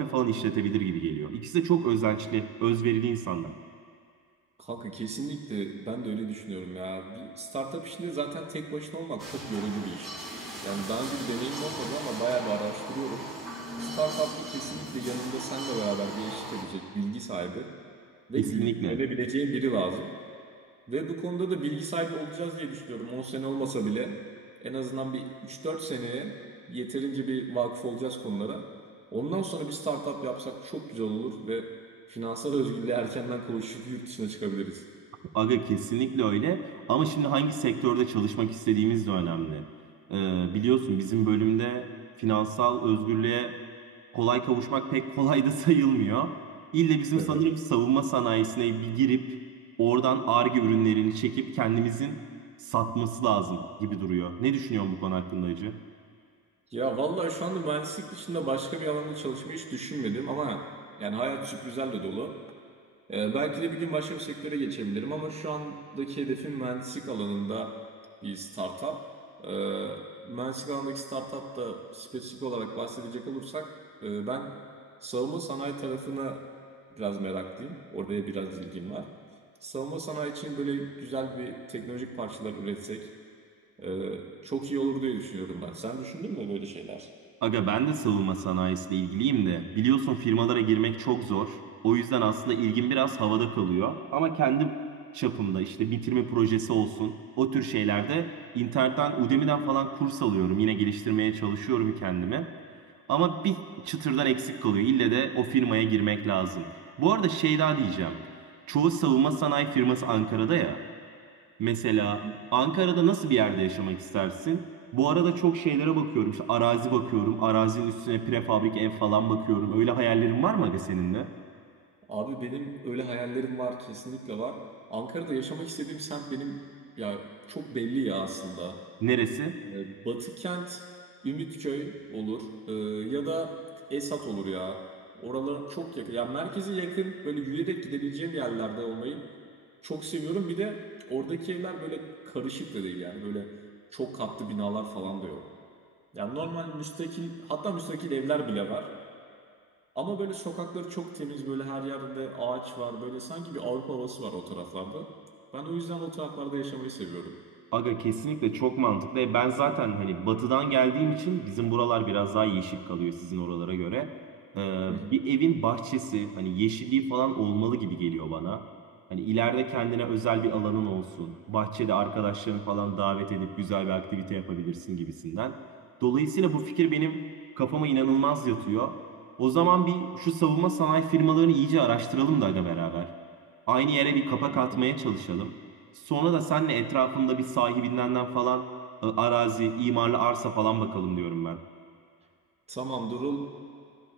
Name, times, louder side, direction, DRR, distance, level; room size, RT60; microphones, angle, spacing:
voice 1, 0.0-3.5 18.4-19.0 35.3-36.6 36.9-39.6 40.1-41.9 42.2-43.5 44.1-46.3 46.7-49.2 49.8-52.2 52.7-55.8 87.4-91.6 91.8-94.8 95.1-98.3 98.5-102.5 103.1-106.7 107.0-108.2 108.7-110.8 111.6-112.2 112.5-114.6 114.9-121.3 129.0-129.6 157.7-164.1 164.5-168.6 169.1-175.5 176.0-177.2 177.6-178.9 179.4-183.1 183.7-185.5 186.1-188.6 189.0-191.6, right 9 dB, 55° right, 9 dB, 0.6 m, -26 dB
voice 2, 4.6-10.1 10.6-13.3 13.8-17.7 18.3-20.1 20.9-24.2 24.6-26.3 26.7-28.6 29.1-31.7 32.1-34.8 47.2-47.4 56.7-60.6 61.0-62.4 63.1-67.7 68.2-69.0 69.4-73.7 74.0-74.5 75.0-76.4 76.9-79.1 79.6-83.1 83.8-87.1 112.0-112.3 122.1-124.6 124.9-126.6 127.0-128.8 129.7-130.8 131.2-133.6 133.9-134.8 135.1-139.2 139.8-140.8 141.1-143.5 143.9-145.5 146.1-148.9 150.0-155.1 155.5-157.4 164.9-165.2 184.4-184.8 192.7-193.4, right 4 dB, 15° right, 3 dB, 0.8 m, -33 dB
sound 1, 9.2-16.6, right 1 dB, ahead, 2.1 m, -38 dB
15.0 x 13.0 x 2.3 m, 2.2 s
cardioid pair, 125°, 36 cm